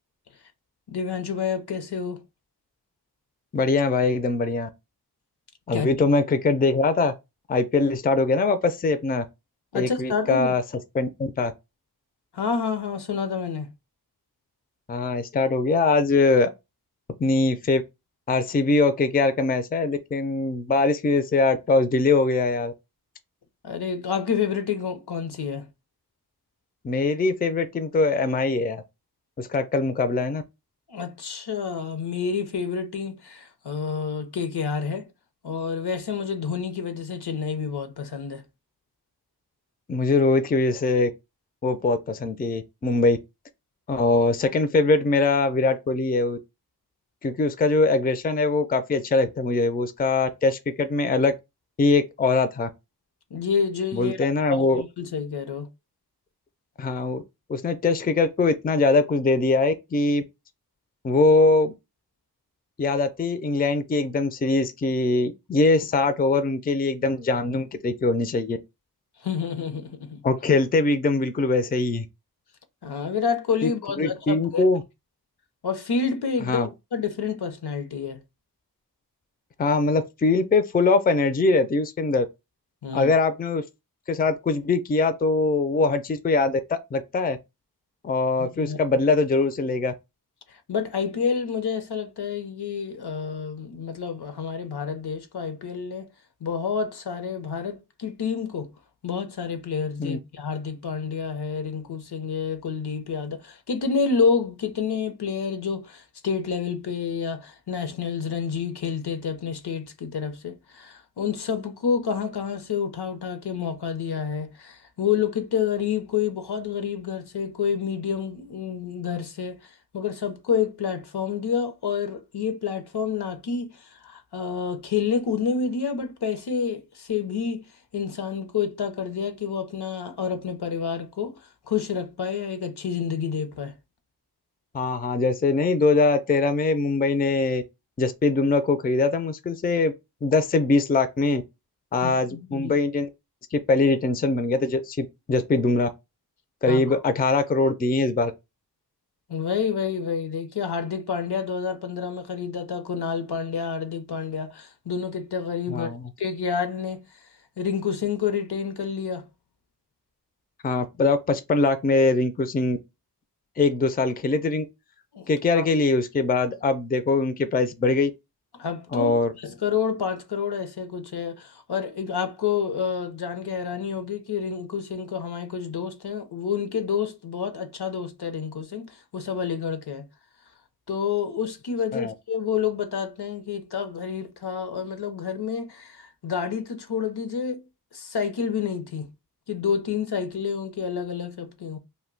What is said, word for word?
दिव्यांशु भाई, आप कैसे हो? बढ़िया भाई, एकदम बढ़िया। क्या? अभी तो मैं क्रिकेट देख रहा था। आईपीएल स्टार्ट हो गया ना वापस से अपना। अच्छा, एक वीक स्टार्ट का हो गया। सस्पेंशन था। हाँ हाँ हाँ, सुना था मैंने। हाँ, स्टार्ट हो गया आज। अपनी फेव आरसीबी और केकेआर का मैच है, लेकिन बारिश की वजह से यार टॉस डिले हो गया यार। अरे, तो आपकी फेवरेट टीम कौ, कौन सी है? मेरी फेवरेट टीम तो एमआई है यार। उसका कल मुकाबला है ना। अच्छा, मेरी फेवरेट टीम के के आर है। और वैसे मुझे धोनी की वजह से चेन्नई भी बहुत पसंद है। मुझे रोहित की वजह से वो बहुत पसंद थी, मुंबई। और सेकंड फेवरेट मेरा विराट कोहली है। क्योंकि उसका जो एग्रेशन है वो काफ़ी अच्छा लगता है मुझे। वो उसका टेस्ट क्रिकेट में अलग ही एक ऑरा था। ये जो ये बोलते हैं ना आप वो। बिल्कुल सही कह रहे हो। हाँ, वो- उसने टेस्ट क्रिकेट को इतना ज़्यादा कुछ दे दिया है कि वो याद आती है इंग्लैंड की एकदम सीरीज की। ये साठ ओवर उनके लिए एकदम जानदुम के तरीके होने चाहिए। और खेलते भी एकदम बिल्कुल वैसे ही है हाँ, विराट कि कोहली बहुत पूरी अच्छा टीम को। प्लेयर है। और फील्ड पे एकदम हाँ। उसका डिफरेंट पर्सनैलिटी है। हाँ, मतलब फील्ड पे फुल ऑफ एनर्जी रहती है उसके अंदर। हम्म। अगर आपने उसके साथ कुछ भी किया तो वो हर चीज़ को याद रखता रखता है। और फिर उसका बदला तो जरूर से लेगा। बट आई पी एल मुझे ऐसा लगता है कि अ, मतलब हमारे भारत देश को आई पी एल ने बहुत सारे, भारत की टीम को बहुत सारे प्लेयर्स दे हम्म। दिए। हार्दिक पांड्या है, रिंकू सिंह है, कुलदीप यादव, कितने लोग, कितने प्लेयर जो स्टेट लेवल पे या नेशनल्स रणजी खेलते थे अपने स्टेट्स की तरफ से, उन सबको कहाँ कहाँ से उठा उठा के मौका दिया है। वो लोग कितने गरीब, कोई बहुत गरीब घर से, कोई मीडियम घर से, मगर सबको एक प्लेटफॉर्म दिया। और ये प्लेटफॉर्म ना कि अ, खेलने कूदने में दिया, बट पैसे से भी इंसान को इतना कर दिया कि वो अपना और अपने परिवार को खुश रख पाए, एक अच्छी जिंदगी दे पाए। हाँ हाँ, जैसे नहीं दो हज़ार तेरह में मुंबई ने जसप्रीत बुमराह को खरीदा था मुश्किल से दस से बीस लाख में। आज हम्म। मुंबई इंडियंस की पहली रिटेंशन बन गया था जस- जसप्रीत बुमराह। करीब हाँ, अठारह करोड़ दिए हैं इस बार। वही वही वही देखिए, हार्दिक पांड्या दो हज़ार पंद्रह में खरीदा था, कुणाल पांड्या, हार्दिक पांड्या, दोनों कितने गरीब घर हाँ के, यार ने रिंकू सिंह को रिटेन कर लिया। हाँ, मतलब पचपन लाख में रिंकू सिंह एक दो साल खेले थे रिंक केकेआर हाँ, के लिए। उसके बाद अब देखो उनकी प्राइस बढ़ गई। अब तो और दस करोड़ पाँच करोड़ ऐसे कुछ है। और एक आपको अ, जान के हैरानी होगी कि रिंकू सिंह को, हमारे कुछ दोस्त हैं, वो उनके दोस्त, बहुत अच्छा दोस्त है रिंकू सिंह, वो सब अलीगढ़ के हैं। तो उसकी वजह अच्छा। से वो लोग बताते हैं कि इतना गरीब था, और मतलब घर में गाड़ी तो छोड़ दीजिए, साइकिल भी नहीं थी कि दो तीन साइकिलें हों कि अलग अलग सबकी हों।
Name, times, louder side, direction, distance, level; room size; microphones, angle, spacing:
voice 1, 0.9-2.2 5.7-5.9 9.7-10.5 12.3-13.7 23.6-25.7 30.9-35.1 35.4-38.4 53.3-55.7 69.2-70.2 72.8-74.7 75.6-76.6 76.9-78.2 82.8-83.1 88.4-88.8 90.5-96.1 96.4-98.7 99.0-127.7 127.9-131.4 131.7-133.7 142.0-142.7 146.7-147.0 149.3-155.9 156.2-157.0 157.6-159.3 165.1-165.7 168.6-180.1 180.9-187.6 187.9-189.1 189.5-191.8, left 6 dB, 80° left, 0.6 m, -28 dB
voice 2, 3.5-4.7 5.7-7.1 7.5-9.2 9.7-10.6 11.0-11.5 14.9-16.5 17.2-17.8 18.3-22.7 26.8-28.8 29.4-30.4 39.9-41.1 41.6-43.2 43.9-46.4 47.2-51.3 51.8-52.7 53.9-54.8 56.8-57.2 57.5-60.2 61.0-61.7 62.8-68.6 70.2-72.1 73.6-73.7 74.0-74.8 76.5-76.7 79.6-82.3 82.9-83.6 84.1-87.4 88.0-89.9 100.0-100.2 134.7-137.6 138.0-139.9 140.2-141.4 141.9-143.1 143.5-145.9 146.6-148.3 155.7-156.0 160.6-162.8 163.6-164.6 165.3-168.1 168.9-169.3 181.9-182.1, left 3 dB, 25° left, 0.3 m, -22 dB
2.6 x 2.1 x 3.7 m
wide cardioid pair, 70°, 39 cm